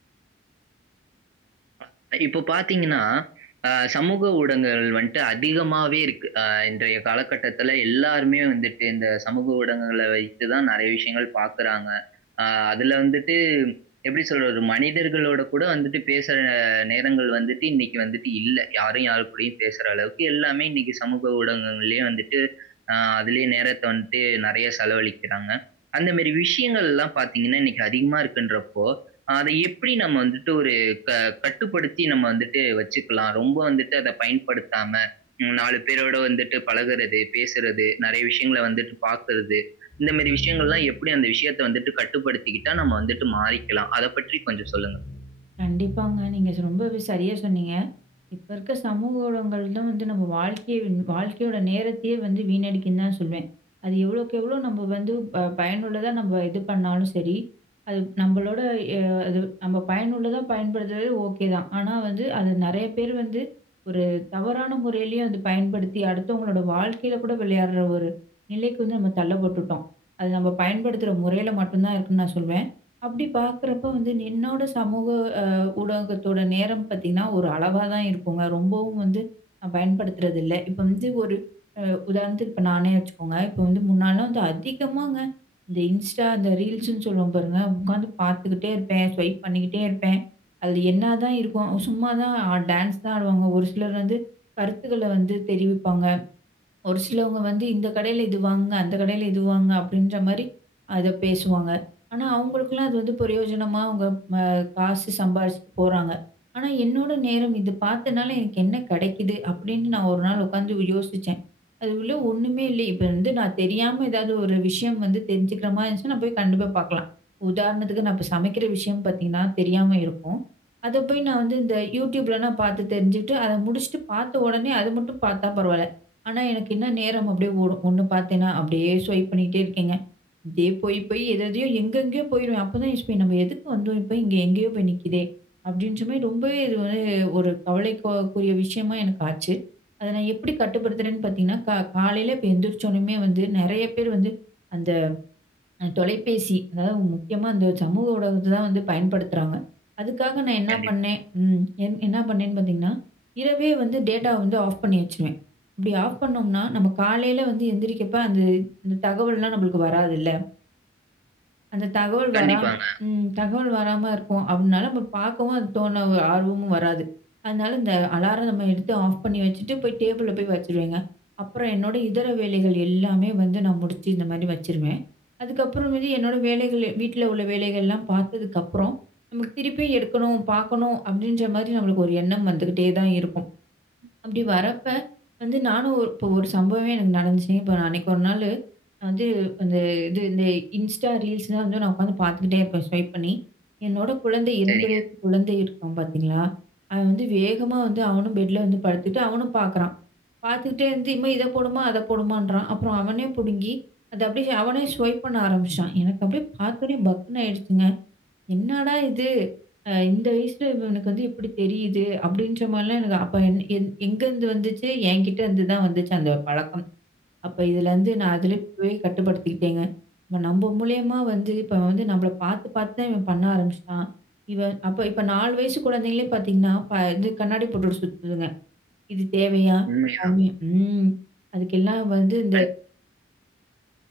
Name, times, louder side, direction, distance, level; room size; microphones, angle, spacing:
voice 1, 2.1-12.0 12.4-13.7 14.0-25.6 25.9-29.0 29.3-35.1 35.4-39.6 40.0-45.0 150.7-150.9 162.3-163.0 194.7-195.0 218.5-218.6 229.9-230.3 232.5-232.7, right 7 dB, 85° right, 0.4 m, -23 dB
sound 1, 39.9-41.2 42.6-44.0 44.5-47.0, left 1 dB, 35° left, 0.8 m, -35 dB
voice 2, 45.6-47.9 48.5-53.4 53.8-57.4 57.9-63.5 63.9-68.1 68.5-69.8 70.2-72.7 73.0-79.2 79.6-81.4 81.8-85.3 85.7-90.2 90.6-94.2 94.6-96.2 96.8-100.5 100.9-101.8 102.1-106.2 106.5-111.4 111.8-117.0 117.4-120.4 120.8-125.9 126.2-130.0 130.4-135.3 135.6-139.6 140.0-144.3 144.7-145.2 145.8-149.6 150.0-153.0 153.4-155.3 155.8-160.4 161.7-162.7 163.0-167.1 167.4-171.0 171.5-175.0 175.4-178.9 179.3-183.4 184.2-185.0 185.4-188.6 189.0-193.4 193.8-196.5 196.9-199.9 200.4-203.8 204.1-207.9 208.5-209.5 209.9-216.8 217.4-219.9 220.3-224.1 224.5-228.5 229.1-229.9 230.2-231.1 231.5-232.7, right 1 dB, 40° right, 0.9 m, -23 dB
8.4 x 3.5 x 5.3 m
head